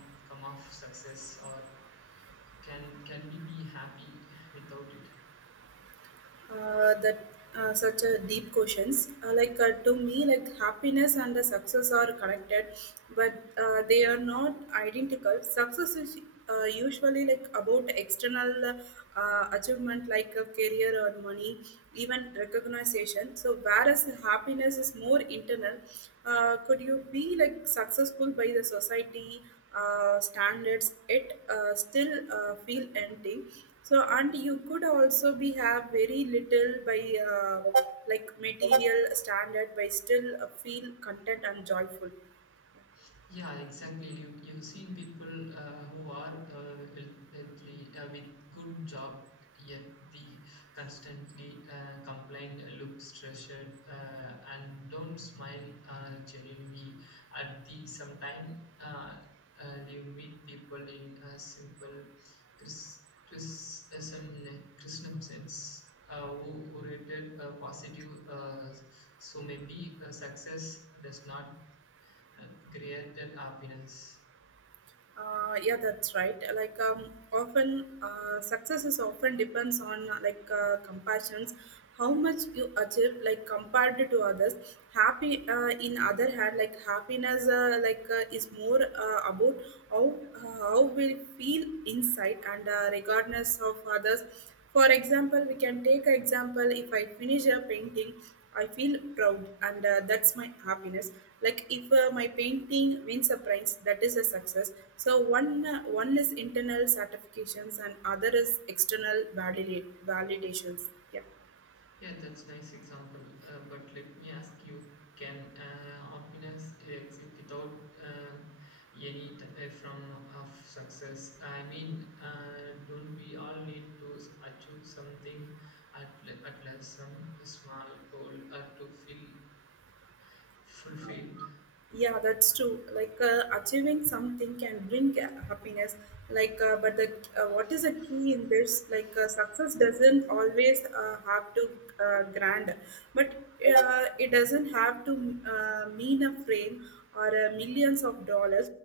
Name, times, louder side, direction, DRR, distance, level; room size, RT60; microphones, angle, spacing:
voice 1, 0.0-2.3 2.6-5.2 42.9-49.3 49.5-59.3 59.5-63.0 63.3-71.6 72.0-74.2 112.0-129.4 130.2-131.6 137.6-137.8 138.0-138.1 139.1-139.2, left 1 dB, 85° left, 1 dB, 4.1 m, -45 dB
voice 2, 6.5-7.2 7.5-16.1 16.5-18.7 19.2-21.5 21.9-25.8 26.2-29.4 29.7-30.8 31.1-33.4 33.9-40.4 40.6-42.1 75.2-81.5 82.0-84.5 84.9-89.6 89.9-94.2 94.7-98.1 98.5-101.0 101.4-104.6 105.1-107.1 107.4-108.5 108.9-110.8 111.1-111.2 131.0-131.2 131.9-135.9 136.3-141.7 142.0-142.8 143.1-143.3 143.6-146.8 147.1-148.7, right 4 dB, 60° right, 13 dB, 0.7 m, -28 dB
18.0 x 6.6 x 5.7 m, 0.74 s
head